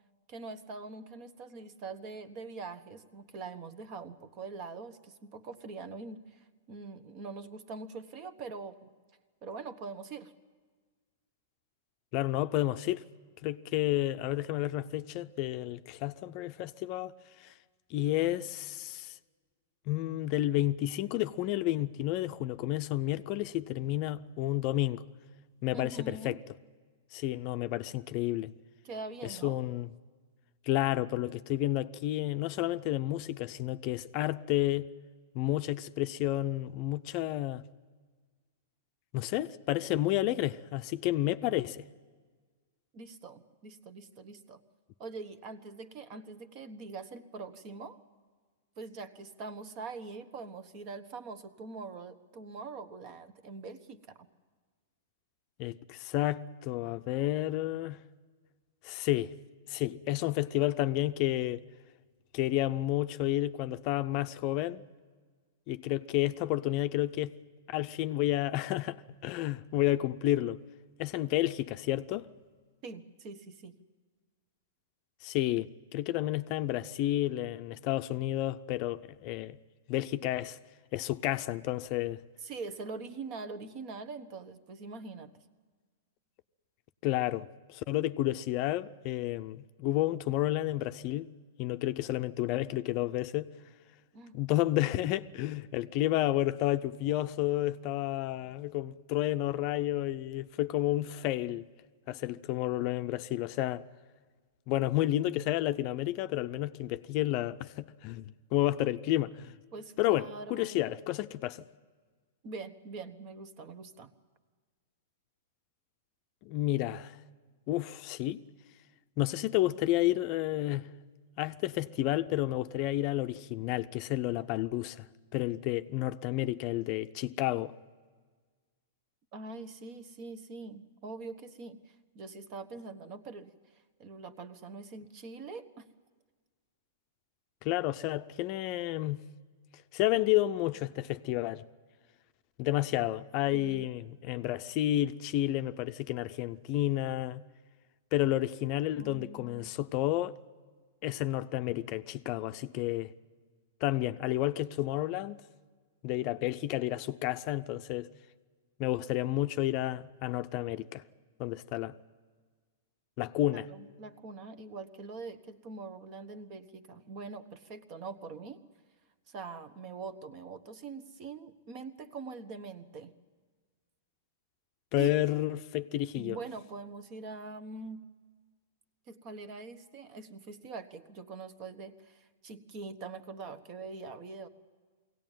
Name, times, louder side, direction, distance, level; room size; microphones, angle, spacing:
voice 1, 0.3-8.9 9.4-10.3 25.7-26.4 28.8-29.6 42.9-44.6 45.0-48.0 48.8-54.2 72.8-73.8 80.2-80.3 82.4-85.3 94.1-94.4 109.7-110.8 112.4-114.1 129.3-133.5 134.0-135.9 143.5-143.9 149.0-149.7 163.5-168.6 169.3-173.1 175.0-175.1 176.2-178.0 179.1-184.5, right 4 dB, 40° right, 1.2 m, -43 dB
voice 2, 12.1-13.0 13.4-17.1 17.4-17.5 17.9-19.2 19.9-25.0 25.6-26.4 27.1-28.5 29.2-29.9 30.7-34.9 35.3-37.6 39.1-41.8 55.6-58.0 58.8-59.3 59.7-61.6 62.3-64.8 65.7-67.3 67.7-70.6 71.0-72.3 75.2-79.6 79.9-80.6 80.9-82.2 87.0-91.3 91.6-93.5 94.3-101.6 102.1-103.8 104.7-109.5 110.0-111.6 116.4-117.2 117.7-118.4 119.2-120.9 121.4-125.1 125.3-127.7 137.6-139.2 139.9-141.6 142.6-147.4 148.1-150.4 151.0-153.1 153.8-155.4 156.0-158.1 158.8-161.0 161.4-161.9 163.2-163.7 174.9-176.4, left 15 dB, 40° left, 0.6 m, -31 dB
22.0 x 17.0 x 9.1 m
hypercardioid pair, 140°, 0 cm